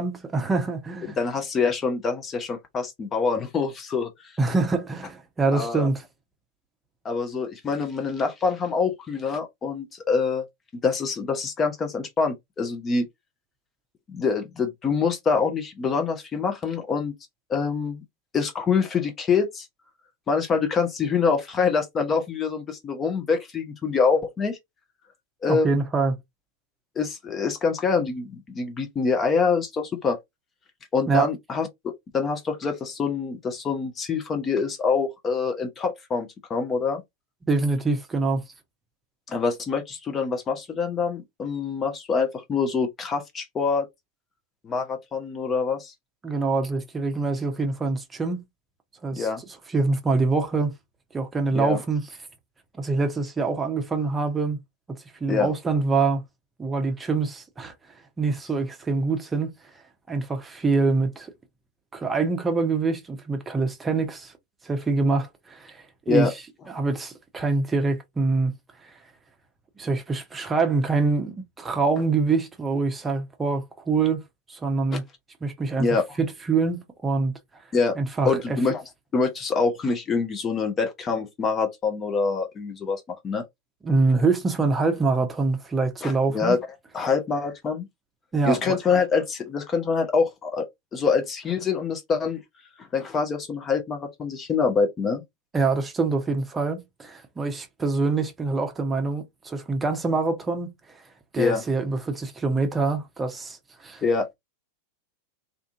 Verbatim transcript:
Dann hast du ja schon, dann hast du ja schon fast einen Bauernhof. So. Ja, das aber, stimmt. Aber so, ich meine, meine Nachbarn haben auch Hühner und äh, das ist, das ist ganz, ganz entspannt. Also die, die, die du musst da auch nicht besonders viel machen und ähm, ist cool für die Kids. Manchmal, du kannst die Hühner auch freilassen, dann laufen die da so ein bisschen rum, wegfliegen tun die auch nicht. Auf ähm, jeden Fall. Ist, ist ganz geil und die, die bieten dir Eier, ist doch super. Und ja. dann hast du dann hast du doch gesagt, dass so ein, dass so ein Ziel von dir ist, auch äh, in Topform zu kommen, oder? Definitiv, genau. Was möchtest du dann, was machst du denn dann? Machst du einfach nur so Kraftsport, Marathon oder was? Genau, also ich gehe regelmäßig auf jeden Fall ins Gym. Das heißt, ja. so vier, fünf Mal die Woche. Ich gehe auch gerne laufen. Ja. Was ich letztes Jahr auch angefangen habe, als ich viel im ja. Ausland war, wo die Gyms nicht so extrem gut sind. Einfach viel mit Eigenkörpergewicht und viel mit Calisthenics sehr viel gemacht. Ja. Ich habe jetzt keinen direkten, wie soll ich beschreiben, kein Traumgewicht, wo ich sage, boah, cool, sondern ich möchte mich einfach ja. fit fühlen und ja. einfach... Und du, möchtest, du möchtest auch nicht irgendwie so einen Wettkampf, Marathon oder irgendwie sowas machen, ne? Höchstens mal einen Halbmarathon vielleicht zu laufen. Ja, Halbmarathon? Ja. Das könnte man halt als, das könnte man halt auch so als Ziel sehen und das dann, dann quasi auf so einen Halbmarathon sich hinarbeiten, ne? Ja, das stimmt auf jeden Fall. Nur ich persönlich bin halt auch der Meinung, zum Beispiel ein ganzer Marathon, der ja. ist ja über vierzig Kilometer, das ja.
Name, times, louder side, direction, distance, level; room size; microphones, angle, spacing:
voice 1, 0.0-1.2 4.4-6.0 25.5-26.2 31.1-31.3 37.5-38.4 46.2-48.4 49.0-49.3 49.7-50.7 51.1-52.0 52.8-54.6 55.2-56.2 56.6-57.7 58.2-59.5 60.1-61.3 61.9-64.3 64.6-66.3 66.7-68.5 68.8-68.9 69.8-74.2 74.5-75.0 75.4-75.9 76.2-77.6 77.9-78.6 83.8-86.6 88.3-88.8 95.5-101.0 101.3-104.0, right 3 dB, 15° right, 0.7 m, -25 dB
voice 2, 1.2-4.3 5.5-5.9 7.0-10.4 10.8-13.1 14.1-17.1 17.5-18.0 18.3-19.7 20.3-24.6 25.4-25.8 27.0-30.2 30.9-37.0 39.3-43.9 44.6-45.9 49.2-49.4 51.5-51.8 55.3-55.5 66.1-66.3 74.9-75.0 75.8-76.0 77.7-78.0 78.2-78.8 79.1-83.4 86.0-86.6 86.9-87.9 88.4-92.4 92.8-95.2 101.4-101.6 104.0-104.3, left 5 dB, 25° left, 0.6 m, -25 dB
2.5 x 2.5 x 2.4 m
figure-of-eight pair, 90°, 0 cm